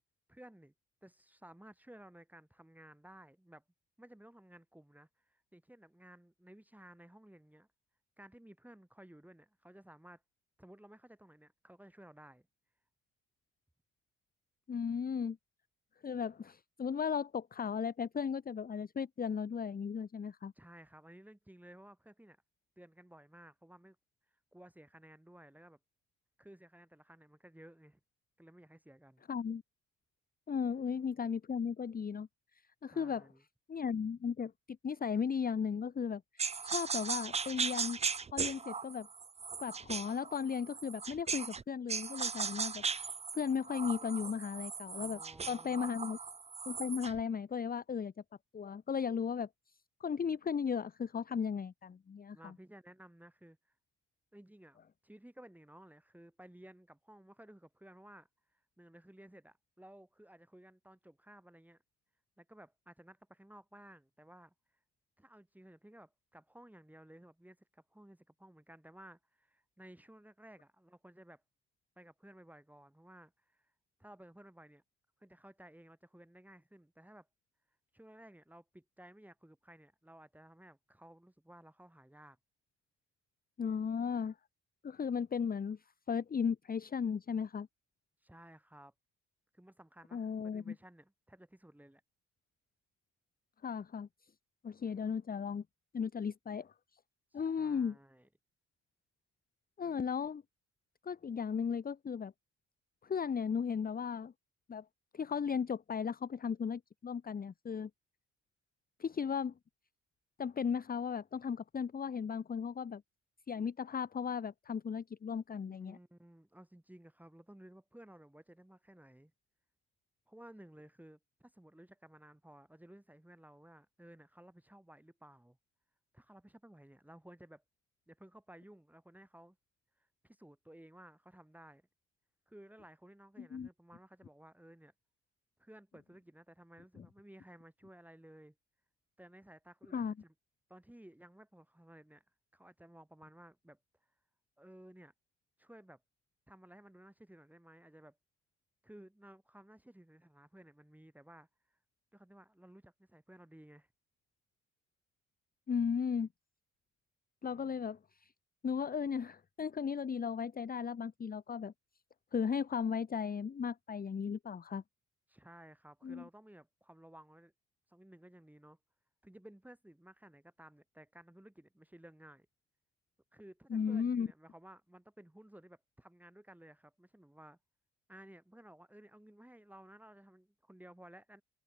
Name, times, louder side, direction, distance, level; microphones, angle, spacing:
voice 1, 0.3-0.7 1.0-3.6 4.0-7.7 8.2-10.2 10.6-12.5 20.5-22.4 22.8-24.0 24.5-25.8 26.4-28.0 28.4-29.2 30.5-30.6 32.9-33.4 45.0-46.1 52.3-53.6 54.3-58.3 58.8-61.8 62.4-64.5 65.2-71.4 72.0-73.7 74.0-74.8 75.2-77.3 77.9-82.4 88.2-88.9 89.5-92.0 97.3-98.3 115.7-119.3 120.3-125.6 126.1-127.6 128.1-129.6 130.2-131.9 132.5-134.9 135.6-138.5 139.2-140.3 140.7-142.2 142.5-143.8 144.6-145.1 145.6-146.0 146.5-148.2 148.8-151.5 152.1-153.9 165.3-167.5 167.9-168.8 169.2-172.5 173.3-177.6 178.1-181.4, right 1 dB, 5° right, 7.8 m, -57 dB
voice 2, 14.7-15.4 16.0-20.5 29.3-29.6 30.5-32.3 32.8-33.3 33.7-38.0 38.3-39.1 39.6-42.8 43.3-45.2 45.5-46.2 46.7-48.1 48.5-49.5 50.0-52.5 83.6-84.3 84.8-85.8 86.1-87.7 90.1-90.7 93.6-94.1 94.6-95.6 95.9-96.7 97.3-98.0 99.8-100.4 101.0-102.3 103.0-104.3 104.7-104.8 105.1-107.9 109.0-109.5 110.4-113.0 113.5-116.0 133.4-133.7 137.0-137.1 139.9-140.1 155.7-156.3 157.4-158.3 158.6-161.7 162.3-164.8 166.0-166.2 173.7-174.3, left 6 dB, 30° left, 0.8 m, -36 dB
sound 1, 36.4-41.6 41.9-47.2, right 5 dB, 20° right, 0.6 m, -38 dB
cardioid pair, 90°, 30 cm